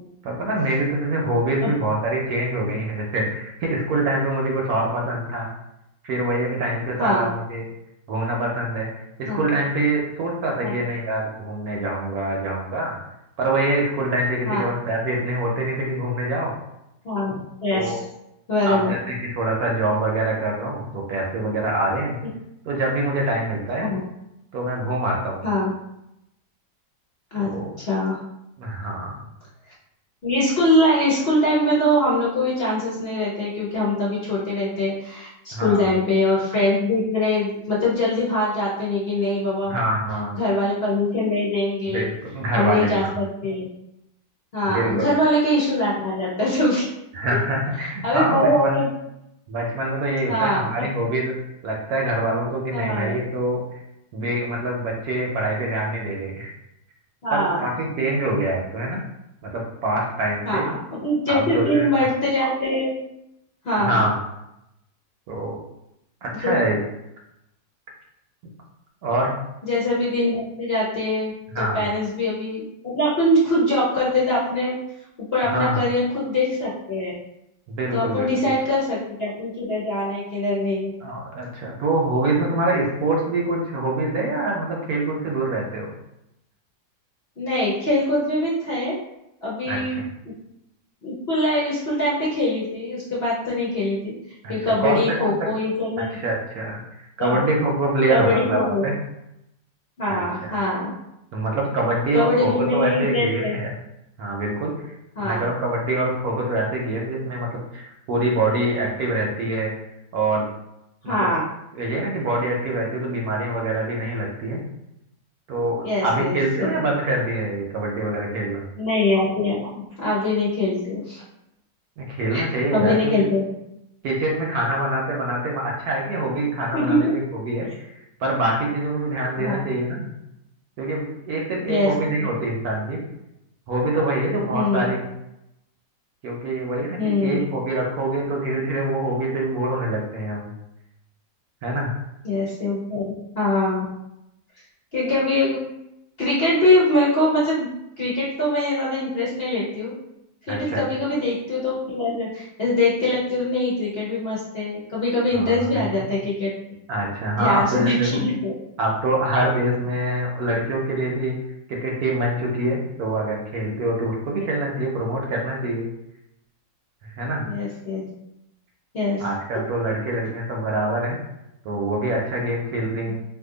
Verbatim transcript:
पर पता है, मेरी तो जैसे हॉबीज भी बहुत सारी चेंज हो गई हैं। जैसे कि स्कूल टाइम पे मुझे कुछ और पसंद था, फिर वही एक टाइम के साथ अब हाँ मुझे घूमना पसंद है। स्कूल हाँ टाइम पे सोचता था कि हाँ नहीं यार घूमने जाऊंगा जाऊंगा, पर वही है, स्कूल टाइम पे किसी के पास हाँ पैसे इतने होते नहीं थे कि घूमने जाओ। हाँ तो यस अब बराबर। जैसे कि थोड़ा सा जॉब वगैरह कर रहा हूँ तो पैसे वगैरह आ रहे हैं, तो जब भी मुझे टाइम मिलता है हाँ तो मैं घूम आता हूँ। हाँ तो अच्छा। हाँ। ये स्कूल स्कूल टाइम में तो हम लोग को भी चांसेस नहीं रहते क्योंकि हम तभी छोटे रहते स्कूल टाइम हाँ पे, और फ्रेंड्स भी इतने मतलब जल्दी भाग जाते नहीं कि नहीं बाबा हाँ हाँ घर वाले परमिशन नहीं देंगे, बिल्कुल, घर हम नहीं वाले, जा हाँ सकते। हाँ बिल्कुल। घर वाले के इशू ज्यादा आ जाता है तो अभी हाँ, बड़े हो बचपन गए। बचपन में तो यही होता है, हाँ हमारी हॉबीज लगता है घर वालों को कि नहीं भाई हाँ ये तो बे मतलब बच्चे पढ़ाई पे ध्यान नहीं दे रहे। पर हाँ काफी चेंज हो गया है अब तो, है ना, मतलब पास्ट टाइम से। हाँ मतलब अब जैसे जो है, दिन बढ़ते जाते हैं। हाँ हाँ, तो अच्छा है। और जैसे भी दिन बढ़ते जाते हैं तो हाँ पेरेंट्स भी अभी मतलब अपन खुद जॉब करते थे, अपने ऊपर अपना हाँ करियर खुद देख सकते हैं, तो बिल्कुल अपन बिल्कुल। डिसाइड कर सकते हैं कि अपन किधर जाना है किधर नहीं। और अच्छा, तो हॉबीज में तुम्हारा स्पोर्ट्स भी कुछ हॉबीज है या मतलब खेल कूद से दूर रहते हो? नहीं खेल कूद में भी थे अभी। अच्छा स्कूल स्कूल टाइम पे खेली थी, उसके बाद तो नहीं खेली थी। ये अच्छा, कौन कबड्डी से खो कौन से? खो ये सब में। अच्छा अच्छा, हाँ कबड्डी खो खो प्लेयर हो कबड्डी मतलब खो आप खो। है? हाँ अच्छा, हाँ तो मतलब कबड्डी और कबड्डी खो में खो तो मेरी ऐसे इंटरेस्ट गेम है। है। हाँ बिल्कुल। हाँ मतलब कबड्डी और खो खो तो ऐसे गेम जिसमें मतलब पूरी बॉडी एक्टिव रहती है, और मतलब हाँ ये है ना कि बॉडी एक्टिव रहती है तो बीमारियां वगैरह भी नहीं लगती है। तो यस अभी यस। खेलते हो या बंद कर दिए है ये कबड्डी वगैरह खेलना? नहीं अभी अभी नहीं खेलती हूँ। नहीं, खेलना चाहिए अभी यार, नहीं क्योंकि खेलते। किचन में खाना बनाते बनाते अच्छा है कि हॉबी, खाना बनाने भी एक हॉबी है, पर बाकी चीजों पे भी ध्यान देना हाँ चाहिए ना। क्योंकि एक सिर्फ एक यस। हॉबी नहीं होती इंसान की, हॉबी तो वही है जो बहुत हम्म सारी हो। क्योंकि वही ना कि एक हम्म हॉबी रखोगे तो धीरे धीरे वो हॉबी से भी बोर होने लगते हैं हम, है ना। यस। हाँ क्योंकि अभी क्रिकेट भी मेरे को मतलब क्रिकेट तो मैं ज्यादा इंटरेस्ट नहीं लेती हूँ, फिर भी अच्छा कभी अच्छा। कभी देखती हूँ तो फिर ऐसे ऐसे देखते लगती हूँ नहीं क्रिकेट भी मस्त है, कभी कभी इंटरेस्ट भी हाँ आ जाता है क्रिकेट में अच्छा, हाँ ध्यान अब तो से जैसे देखने देखो, लगे। अब तो हर देश में लड़कियों के लिए भी क्रिकेट टीम बन चुकी है, तो अगर खेलते हो तो उसको भी खेलना चाहिए, प्रमोट करना चाहिए, है ना। Yes yes yes. आजकल तो लड़के लड़कियां सब बराबर हैं, तो वो भी अच्छा गेम खेल रही हैं।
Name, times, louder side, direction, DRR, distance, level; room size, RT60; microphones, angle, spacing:
voice 1, 0.2-5.5 6.0-7.7 8.1-8.9 9.2-13.0 13.4-16.5 17.7-18.0 18.6-22.2 22.6-23.9 24.5-25.5 27.3-27.7 28.6-29.2 35.5-35.9 39.7-40.4 41.9-43.1 44.6-45.1 47.1-48.8 49.5-51.3 51.6-53.8 54.1-56.5 57.3-59.0 59.4-60.7 61.3-61.9 63.8-64.2 65.3-65.6 66.2-66.8 69.0-69.4 71.5-71.9 75.4-75.8 77.7-78.5 81.0-85.9 89.7-89.9 94.4-94.5 94.8-95.5 96.1-96.8 97.2-98.9 100.1-100.6 101.3-103.8 104.2-104.9 105.2-109.7 110.1-110.5 111.0-111.3 111.7-114.6 115.5-118.6 122.0-123.1 124.0-127.9 128.2-130.1 130.8-133.0 133.7-135.1 136.2-140.5 141.6-141.9 150.5-150.9 155.3-156.1 156.9-158.2 158.8-161.3 161.7-165.9 167.1-167.4 169.2-171.2 171.6-173.2, right 1 dB, 70° right, -1 dB, 1.0 m, -25 dB
voice 2, 17.0-18.0 18.5-18.9 23.8-24.0 25.4-25.7 27.3-27.5 27.8-28.2 30.2-39.8 40.4-42.1 42.5-43.7 44.5-46.9 48.0-48.9 50.3-50.9 52.7-53.2 57.2-57.6 60.5-62.9 63.6-64.0 66.4-66.5 69.6-74.8 75.3-77.1 77.9-80.9 87.4-89.0 89.4-90.0 91.0-94.1 94.5-96.2 97.2-97.4 98.1-98.8 100.0-100.9 102.1-103.6 105.2-105.4 111.0-111.4 115.8-116.7 118.8-121.2 122.3-122.4 122.7-123.5 126.7-127.0 129.4-129.6 131.6-131.9 134.5-134.9 137.0-137.4 142.2-143.0 143.4-143.8 144.9-145.6 146.2-147.7 148.0-149.9 150.5-156.5 157.4-158.5 167.4-168.1 168.9-169.2, left 1 dB, 45° left, -6 dB, 0.8 m, -23 dB
2.7 x 2.5 x 3.7 m, 0.84 s
omnidirectional pair, 1.8 m